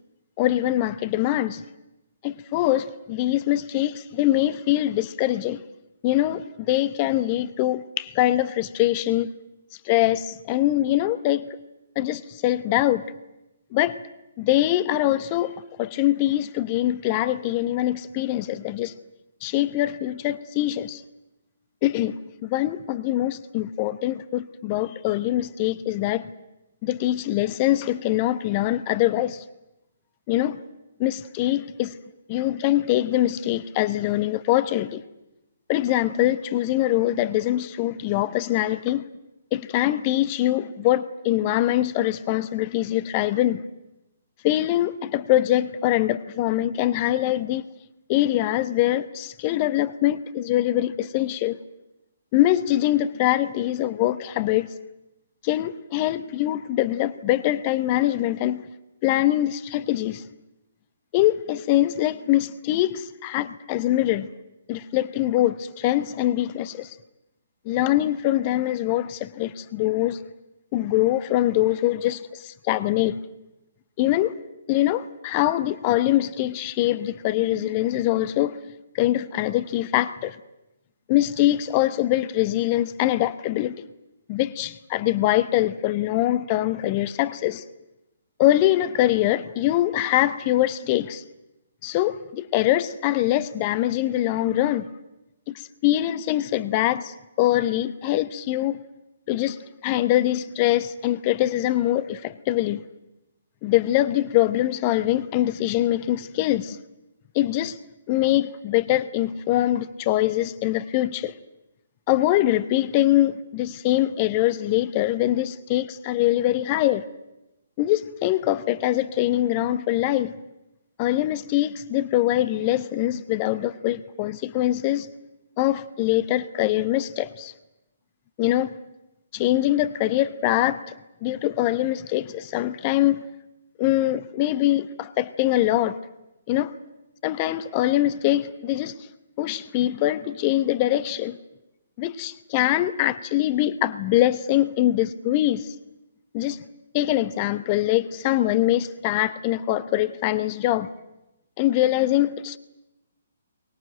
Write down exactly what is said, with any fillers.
or even market demands. At first, these mistakes they may feel discouraging. You know, they can lead to kind of frustration, stress, and you know, like uh, just self doubt. But they are also opportunities to gain clarity and even experiences that just shape your future decisions. One of the most important truth about early mistake is that they teach lessons you cannot learn otherwise. You know, mistake is you can take the mistake as a learning opportunity. For example, choosing a role that doesn't suit your personality, it can teach you what environments or responsibilities you thrive in. Failing at a project or underperforming can highlight the areas where skill development is really very essential. Misjudging the priorities of work habits can help you to develop better time management and planning the strategies. In essence, like mistakes act as a mirror, reflecting both strengths and weaknesses. Learning from them is what separates those who grow from those who just stagnate. Even, you know, how the early mistakes shape the career resilience is also kind of another key factor. Mistakes also build resilience and adaptability, which are the vital for long term career success. Early in a career, you have fewer stakes, so the errors are less damaging the long run. Experiencing setbacks early helps you to just handle the stress and criticism more effectively, develop the problem solving and decision making skills. It just make better informed choices in the future. Avoid repeating the same errors later when the stakes are really very higher. Just think of it as a training ground for life. Early mistakes they provide lessons without the full consequences of later career missteps. You know, changing the career path due to early mistakes is sometimes mm, maybe affecting a lot. You know, sometimes early mistakes they just push people to change the direction, which can actually be a blessing in disguise. Just take an example like someone may start in a corporate finance job and realizing it's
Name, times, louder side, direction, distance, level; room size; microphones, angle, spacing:
voice 1, 0.4-1.6 2.2-5.6 6.0-9.3 9.8-11.5 12.0-13.1 13.7-14.0 14.4-18.9 19.4-21.0 21.8-22.2 22.4-26.3 26.8-29.4 30.3-30.6 31.0-31.9 32.3-35.0 35.7-39.0 39.5-43.6 44.4-47.6 48.1-51.6 52.3-54.7 55.4-58.6 59.0-60.2 61.1-64.3 64.7-67.0 67.7-70.2 70.7-73.2 74.0-74.3 74.7-78.6 78.9-80.4 81.1-83.8 84.3-87.6 88.4-91.2 91.8-94.9 95.5-98.8 99.3-102.8 103.6-106.8 107.3-107.8 108.1-111.3 112.1-117.1 117.8-120.3 121.0-125.1 125.6-127.5 128.4-128.7 129.3-130.9 131.2-133.2 133.8-136.0 136.5-136.7 137.2-139.1 139.4-141.4 142.0-145.7 146.3-146.6 146.9-150.9 151.6-152.6, left 14 dB, 30° left, 0.9 m, -23 dB
23.5 x 20.0 x 9.0 m
figure-of-eight pair, 130°, 0 cm